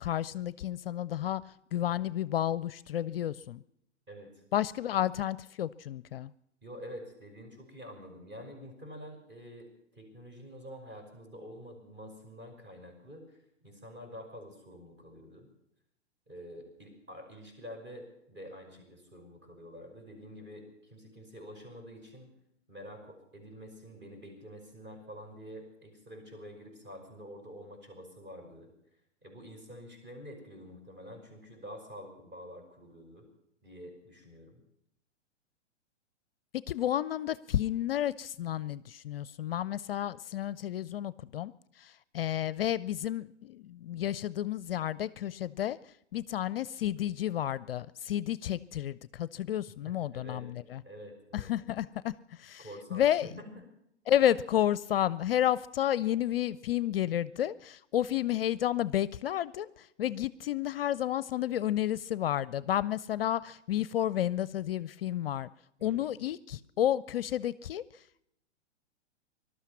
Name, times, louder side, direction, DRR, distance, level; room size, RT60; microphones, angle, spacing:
voice 1, 0.0-3.6 4.5-6.3 36.5-41.5 41.8-50.8 51.3-52.7 52.9-53.3 54.1-65.5 65.8-68.0, left 11 dB, 55° left, 19 dB, 0.5 m, -31 dB
voice 2, 4.1-4.4 6.6-9.7 9.9-13.4 13.6-15.5 16.3-22.3 22.7-28.7 29.2-33.3 33.6-34.6 50.1-50.5 50.8-51.5 52.6-53.6 65.8-66.1, equal, 30° right, 4 dB, 5.4 m, -47 dB
19.0 x 12.5 x 5.9 m, 0.76 s
figure-of-eight pair, 110°, 36 cm